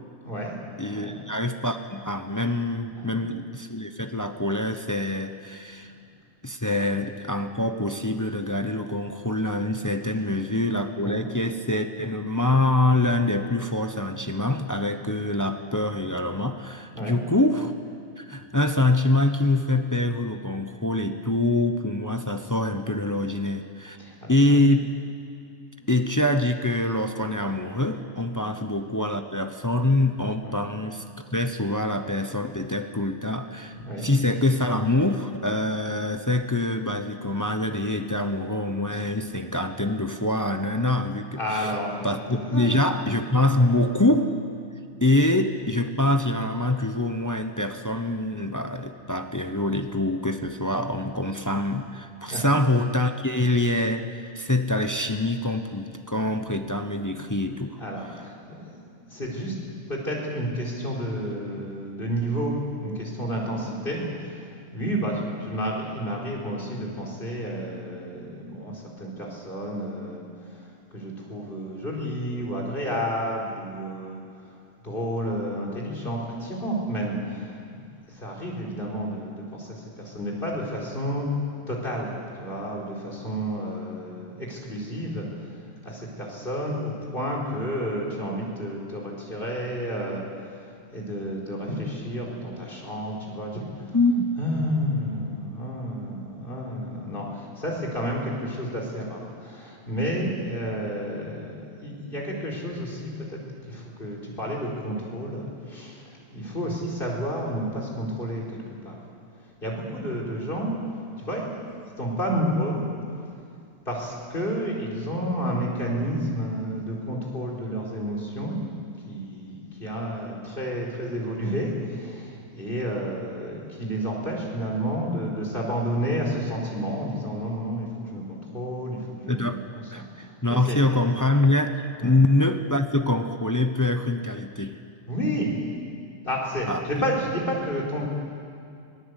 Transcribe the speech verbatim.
Ouais. Et j'arrive pas à comprendre. Même, même le fait de la colère, c'est, c'est encore possible de garder le contrôle dans une certaine mesure. La colère qui est certainement l'un des plus forts sentiments, avec euh, la peur également. Du Ouais. coup, un sentiment qui nous fait perdre le contrôle et tout, pour moi, ça sort un peu de l'ordinaire. Absolument. Et et tu as dit que lorsqu'on est amoureux, on pense beaucoup à la personne, on pense très souvent à la personne, peut-être tout le temps. Ouais. Si c'est que ça l'amour, euh, c'est que basiquement j'ai déjà été amoureux au moins une cinquantaine de fois en un an. Vu que- Alors, Parce que déjà, je pense beaucoup et je pense généralement toujours au moins à une personne bah, par période et tout, que ce soit homme comme femme, sans pourtant qu'il y ait cette alchimie qu'on qu'on prétend me décrire et tout. alors, c'est juste peut-être une question de, de niveau, une question d'intensité. Oui, bah, je, je m'arri- il m'arrive moi aussi de penser euh, bon, à certaines personnes euh, que je trouve euh, jolies ou agréables ou euh, drôles, euh, intelligentes, attirantes même. Ça arrive évidemment de, de penser à ces personnes, mais pas de façon totale, tu vois, ou de façon euh, exclusive à cette personne au point que euh, tu as envie de te, te retirer euh, et de, de réfléchir dans ta chambre, tu vois. Tu... Ah, ah, ah. Non, ça c'est quand même quelque chose d'assez rare. Mais euh, il y a quelque chose aussi, peut-être qu'il faut que tu parlais de contrôle. Il faut aussi savoir ne pas se contrôler quelque part. Il y a beaucoup de, de gens, tu vois, ils tombent pas amoureux parce qu'ils ont un mécanisme de contrôle de leurs émotions qui, qui a très, très évolué et euh, qui les empêche finalement de, de s'abandonner à ce sentiment en disant non, non, non, il faut que je me contrôle, il faut que je Donc, me concentre. Mais donc, si c'est... on comprend bien, Ouais. ne pas se contrôler peut être une qualité. Oui, ah, c'est, Ah, je ne ok. dis pas que ton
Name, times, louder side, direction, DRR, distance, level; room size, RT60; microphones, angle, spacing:
voice 1, 0.2-0.5 0.9-1.1 3.0-3.4 11.0-11.2 16.9-17.2 24.0-24.6 25.8-25.9 28.4-28.5 30.4-30.6 33.7-34.1 41.4-42.0 42.3-42.7 43.6-43.7 52.3-52.5 57.8-59.5 59.9-70.2 70.6-74.2 74.8-77.6 78.1-81.3 81.7-85.6 85.8-93.9 94.4-103.4 103.7-108.4 108.8-109.0 109.6-110.7 111.2-111.5 112.0-112.9 113.9-118.6 119.1-130.8 132.0-132.2 135.1-135.6 136.2-138.0, equal, 45° left, -3 dB, 4.8 m, -31 dB
voice 2, 0.8-5.9 6.4-17.7 18.2-24.0 24.3-24.9 25.9-31.0 31.3-41.8 42.0-44.3 45.0-57.8 93.9-94.3 129.3-129.6 129.9-134.8 136.7-137.0, left 2 dB, 15° left, 6 dB, 0.8 m, -25 dB
24.5 x 18.0 x 8.3 m, 2.3 s
omnidirectional pair, 1.3 m